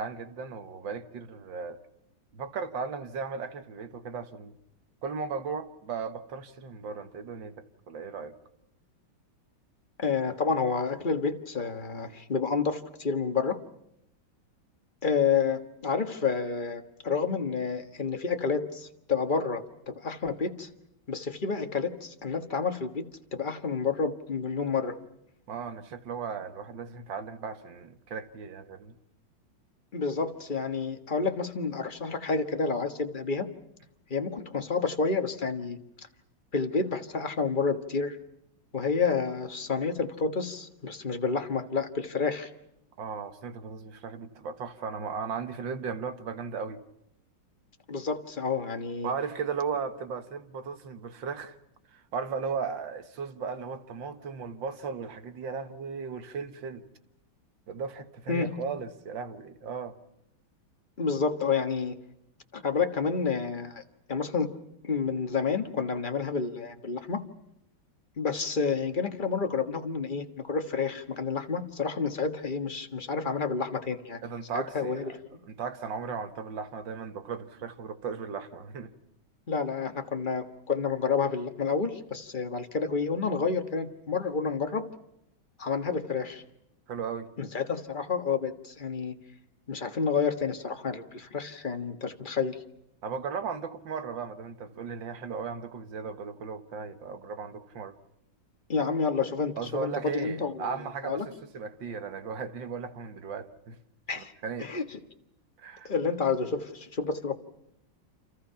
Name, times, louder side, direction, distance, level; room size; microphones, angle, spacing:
voice 1, 0.0-1.8 2.3-4.5 5.0-8.3 25.5-29.0 43.0-46.8 49.0-51.6 51.9-56.8 57.7-60.0 74.2-75.1 75.4-78.9 86.9-87.3 93.0-98.0 99.6-103.8 104.2-104.7 105.6-105.9, right 5 dB, 70° right, 2.1 m, -36 dB
voice 2, 10.0-13.6 15.0-20.7 21.1-23.0 23.3-24.9 29.9-33.5 34.1-35.8 36.5-38.2 38.7-42.5 47.9-49.1 58.3-58.5 61.0-61.9 62.5-63.8 64.1-64.5 64.8-67.2 68.2-74.2 74.5-75.1 79.5-84.8 85.6-86.4 87.4-89.1 89.7-92.6 98.7-101.2 104.1-104.3 104.6-104.8 105.8-107.4, left 5 dB, 25° left, 1.5 m, -29 dB
29.0 x 27.5 x 5.8 m
omnidirectional pair, 2.2 m